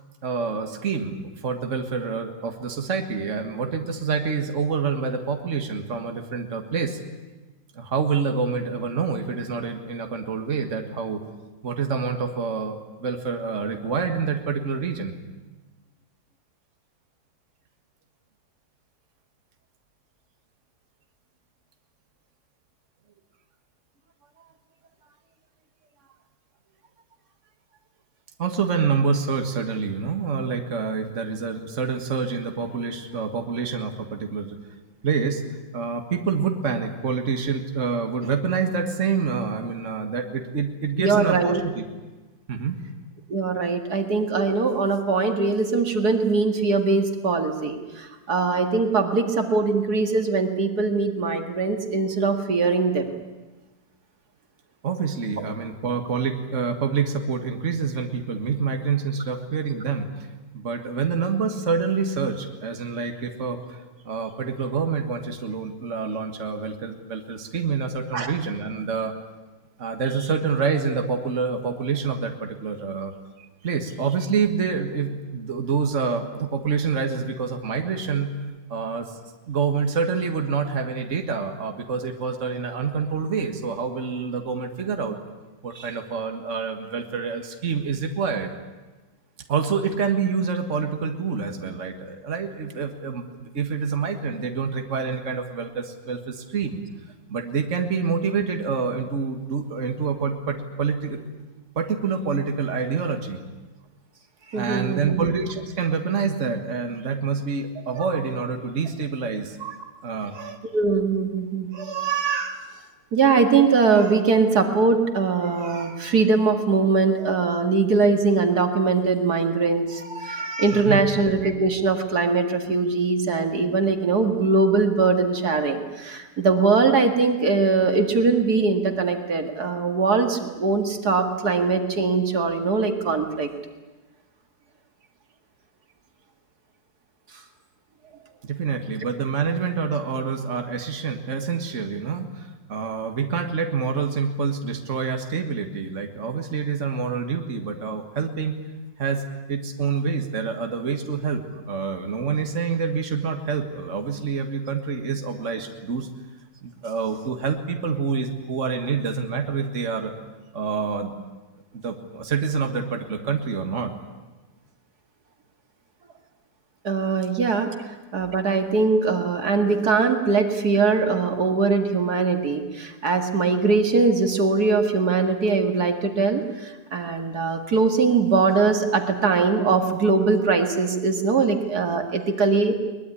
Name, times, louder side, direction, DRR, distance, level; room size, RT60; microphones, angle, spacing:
voice 1, 0.2-7.0 7.8-11.2 11.6-15.1 28.4-34.6 35.0-35.4 35.7-41.8 42.5-42.8 54.8-60.3 60.5-63.8 64.1-69.1 69.8-78.4 78.7-79.2 79.5-85.2 85.6-88.6 89.5-96.8 97.3-101.2 101.8-103.4 104.5-109.6 110.0-110.4 120.7-121.1 138.4-148.6 149.0-156.1 156.6-160.1 160.5-161.1 161.7-163.9, right 5 dB, 50° right, 5 dB, 2.0 m, -27 dB
voice 2, 41.0-41.6 43.3-53.2 68.1-68.3 85.8-85.9 104.5-105.3 109.6-109.7 110.3-112.6 113.1-133.5 166.8-167.7 168.1-182.8, right 4 dB, 70° right, 5 dB, 2.5 m, -21 dB
22.5 x 21.0 x 9.9 m, 1.2 s
omnidirectional pair, 1.7 m